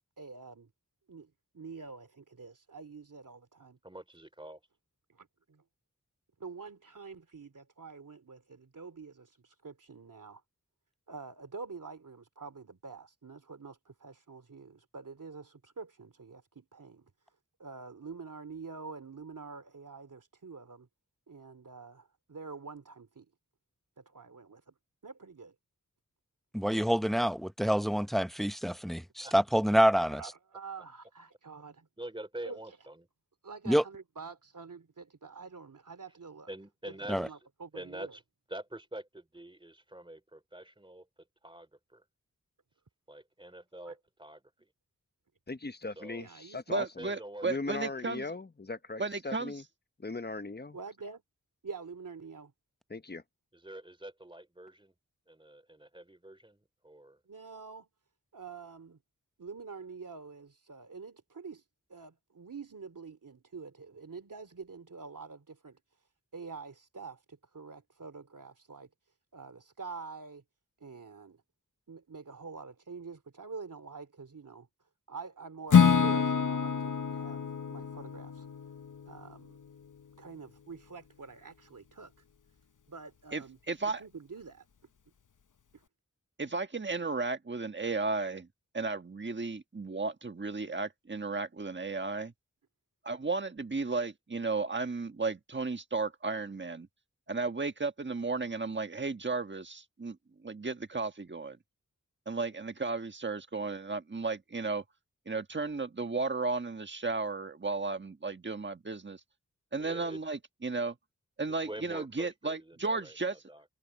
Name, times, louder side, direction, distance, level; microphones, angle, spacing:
voice 1, 0.2-0.7 1.1-3.8 5.1-5.6 6.4-10.4 11.1-17.1 17.6-20.9 21.3-23.3 24.0-24.7 25.0-25.5 28.4-28.5 30.1-31.9 32.4-32.8 33.4-36.5 36.8-38.2 43.8-44.0 46.2-46.6 50.7-51.2 51.6-52.5 57.3-57.9 58.3-59.0 59.4-66.0 66.3-68.9 69.3-70.4 70.8-71.4 71.9-74.7 75.1-78.5 79.1-79.6 80.2-82.1 82.9-83.6 84.0-84.7 85.7-85.8, right 4 dB, 75° right, 2.8 m, -46 dB
voice 2, 3.8-4.6 29.2-29.6 30.2-30.3 32.0-33.1 36.5-37.3 37.7-38.2 38.5-41.1 41.4-42.0 43.1-44.4 46.0-46.2 47.0-48.3 53.5-54.9 55.3-57.2 109.8-110.2 111.5-113.6, right 1 dB, 15° right, 3.1 m, -46 dB
voice 3, 26.5-30.2 33.7-33.8 37.1-37.3, equal, ahead, 0.7 m, -27 dB
voice 4, 45.5-47.1 47.4-49.6 50.0-50.8 52.9-53.2, left 3 dB, 30° left, 1.0 m, -39 dB
voice 5, 46.7-48.2 49.0-49.5 83.3-84.0 86.4-88.5 88.7-92.3 93.0-96.9 97.3-100.2 100.4-101.6 102.3-104.8 105.3-109.2 109.7-110.9 111.4-113.4, right 3 dB, 35° right, 1.4 m, -34 dB
Acoustic guitar / Strum, 75.7-79.7, left 7 dB, 70° left, 0.9 m, -27 dB
wide cardioid pair, 80°, 32 cm